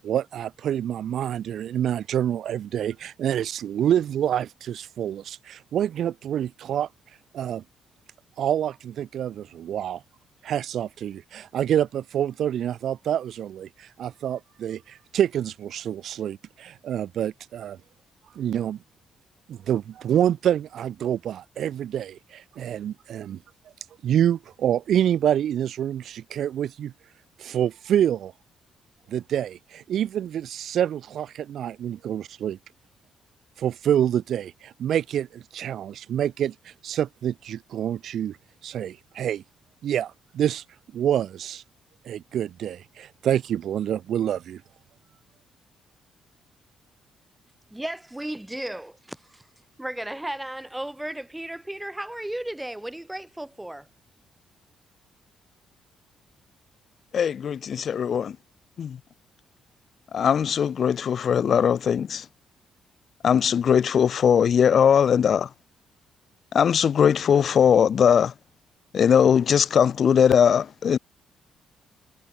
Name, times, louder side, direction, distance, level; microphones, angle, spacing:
voice 1, 0.0-6.9 7.3-7.6 8.4-10.0 10.4-17.8 18.3-18.8 19.5-23.4 24.0-26.9 27.4-28.3 29.1-32.5 33.6-38.4 38.6-39.4 39.8-40.6 40.9-41.6 42.0-44.6, right 10 dB, 70° right, 0.7 m, -27 dB
voice 2, 47.7-49.5 49.8-53.9, right 1 dB, 10° right, 1.2 m, -34 dB
voice 3, 57.1-58.4 58.8-59.0 60.1-62.3 63.2-65.5 66.5-68.3 68.9-71.0, left 8 dB, 55° left, 0.5 m, -20 dB
cardioid pair, 90°, 0 cm